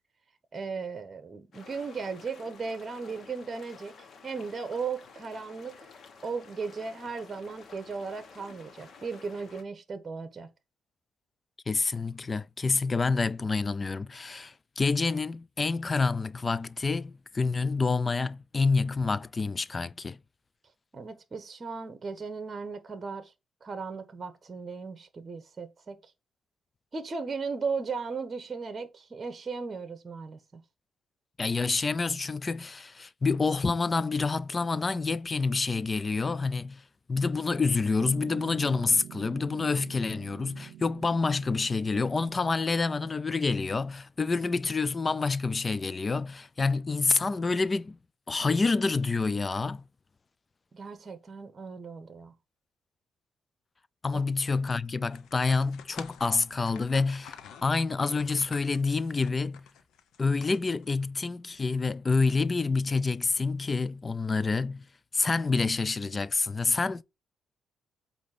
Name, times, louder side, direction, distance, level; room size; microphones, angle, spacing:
voice 1, 0.5-5.9 6.2-10.5 20.9-23.3 23.6-26.1 26.9-30.6 50.7-52.3 54.1-54.2, right 4 dB, 35° right, 1.1 m, -36 dB
river rushing rapids close smooth liquidy detail, 1.5-9.6, left 5 dB, 55° left, 1.3 m, -51 dB
voice 2, 11.7-20.2 31.4-36.8 37.1-48.0 48.3-49.8 54.0-59.6 60.2-64.8 65.1-67.0, left 4 dB, 30° left, 0.4 m, -28 dB
Piano, 38.0-43.1, right 11 dB, 85° right, 0.7 m, -47 dB
sound 1, 55.1-61.2, left 8 dB, 75° left, 0.9 m, -49 dB
8.3 x 2.8 x 6.0 m
cardioid pair, 90°, 0 cm